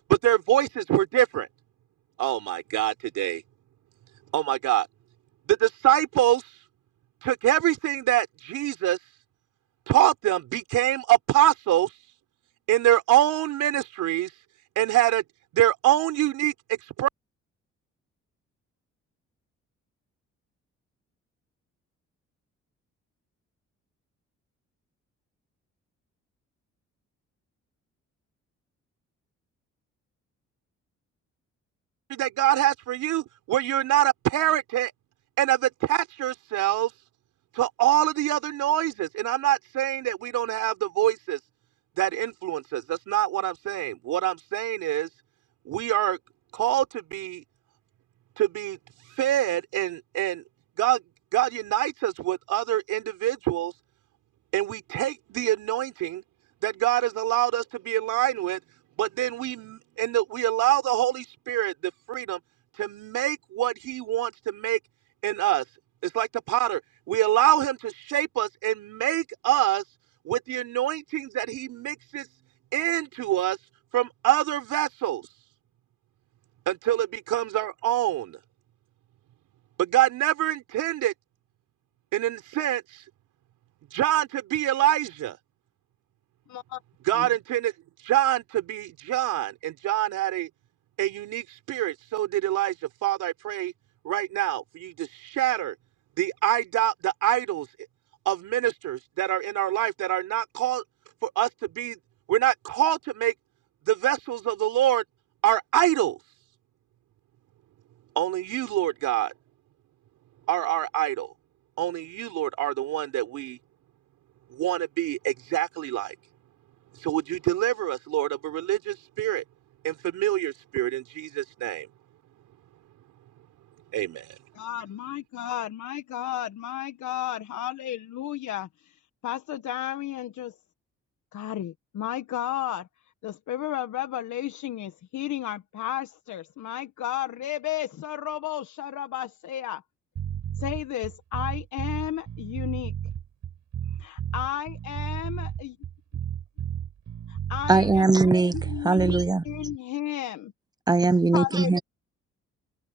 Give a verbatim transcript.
but their voices were different. Oh my God, today. Oh my God. The disciples took everything that Jesus taught them, became apostles in their own ministries, and had a, their own unique expression. That God has for you, where you're not a parrot to, and have attached yourselves to all of the other noises. And I'm not saying that we don't have the voices that influence us. That's not what I'm saying. What I'm saying is we are called to be to be fed, and and God God unites us with other individuals, and we take the anointing that God has allowed us to be aligned with, but then we and the, we allow the Holy Spirit the freedom to make what He wants to make in us. It's like the potter. We allow Him to shape us and make us with the anointings that He mixes into us from other vessels until it becomes our own. But God never intended, in a sense, John to be Elijah. God intended John to be John, and John had a, a unique spirit. So did Elijah. Father, I pray right now for you to shatter the idol, the idols of ministers that are in our life that are not called for us to be. We're not called to make the vessels of the Lord our idols. Only you, Lord God, are our idol. Only you, Lord, are the one that we want to be exactly like. So would you deliver us, Lord, of a religious spirit and familiar spirit in Jesus' name? Amen. God, my God, my God, my God. Hallelujah. Pastor Darian just got it. My God. The spirit of revelation is hitting our pastors. My God. Rebe sorobo sharabasea. Say this. I am unique. I am I I am am unique. unique Hallelujah. in Him. I am unique in Hallelujah. Him.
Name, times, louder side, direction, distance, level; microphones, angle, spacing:
voice 1, 0.1-1.5 2.2-3.4 4.3-4.9 5.5-6.5 7.2-9.0 9.9-11.9 12.7-14.3 14.8-15.2 15.5-17.1 32.1-34.9 35.4-36.9 37.5-41.4 42.0-45.1 45.7-46.2 46.5-47.4 48.4-48.8 49.2-50.4 50.8-51.0 51.3-53.7 54.5-56.2 56.6-58.6 59.0-61.7 62.1-62.4 62.8-64.8 65.2-65.6 66.0-66.8 67.1-69.8 70.2-72.3 72.7-73.6 73.9-75.3 76.7-78.4 79.8-81.1 82.1-83.0 83.9-85.4 87.0-87.7 88.0-90.5 91.0-92.7 93.0-93.7 94.0-95.7 96.2-97.7 98.3-100.8 101.2-102.0 102.3-103.3 103.9-105.0 105.4-106.2 108.2-109.3 110.5-111.3 111.8-113.6 114.5-116.1 116.9-119.4 119.8-121.9 123.9-124.4, right 13 dB, 85° right, 4.1 m, -25 dB
voice 2, 86.5-86.8 87.1-87.3 124.5-128.7 129.2-130.5 131.3-132.9 133.2-139.8 140.6-142.9 144.0-145.7 147.3-148.1 148.5-149.2 149.4-150.5 151.3-151.8, left 12 dB, 70° left, 1.6 m, -33 dB
sound 1, 140.2-149.8, right 9 dB, 65° right, 6.2 m, -33 dB
voice 3, 147.7-149.4 150.9-151.8, right 3 dB, 15° right, 0.8 m, -21 dB
cardioid pair, 90°, 30 cm